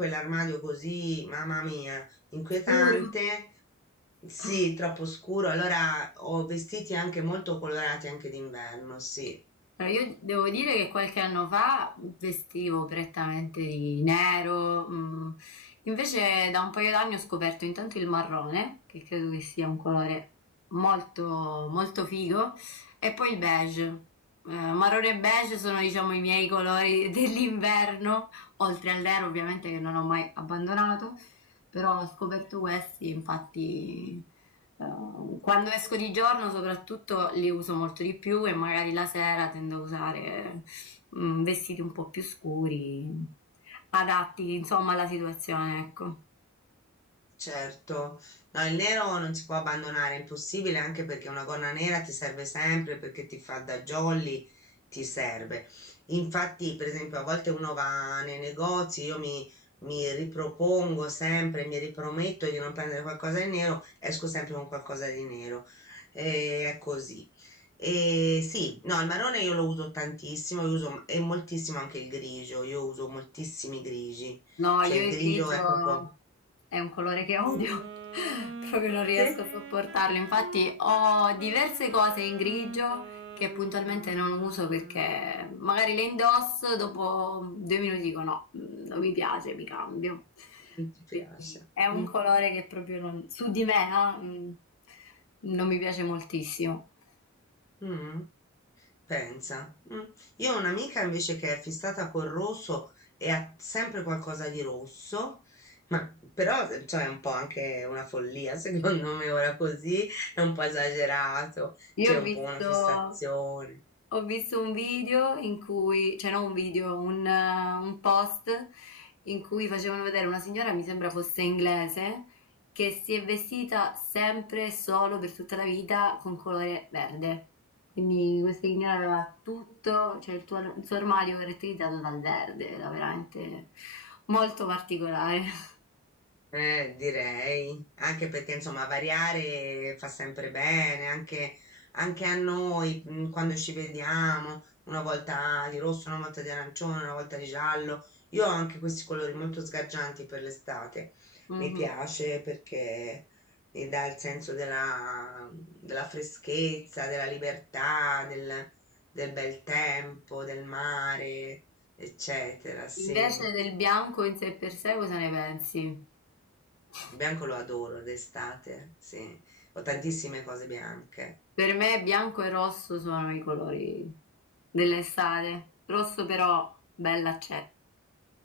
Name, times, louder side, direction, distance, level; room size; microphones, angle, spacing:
voice 1, 0.0-3.5 4.2-9.4 47.4-54.4 54.9-74.6 74.9-76.0 79.2-79.4 90.7-91.6 91.9-92.1 97.8-98.3 99.1-102.9 103.2-113.0 113.2-113.8 136.5-144.6 144.9-148.0 148.3-153.2 153.7-158.7 159.1-161.6 162.0-163.4 167.1-169.4 169.8-171.3, equal, 15° left, 0.6 m, -32 dB
voice 2, 2.7-3.1 4.4-4.6 9.8-20.2 20.7-24.0 24.4-31.3 31.7-34.2 34.8-43.3 43.7-46.2 74.6-76.1 76.7-79.5 79.7-83.1 83.4-90.6 91.4-94.6 94.9-95.1 95.4-96.8 112.0-113.1 114.1-122.3 122.8-127.4 128.0-135.7 151.5-151.9 163.0-166.0 166.9-167.2 171.6-174.1 174.7-176.7 177.0-177.6, left 5 dB, 80° left, 0.5 m, -29 dB
Wind instrument woodwind instrument, 76.9-85.2, right 4 dB, 55° right, 0.4 m, -43 dB
4.2 x 2.1 x 2.2 m
head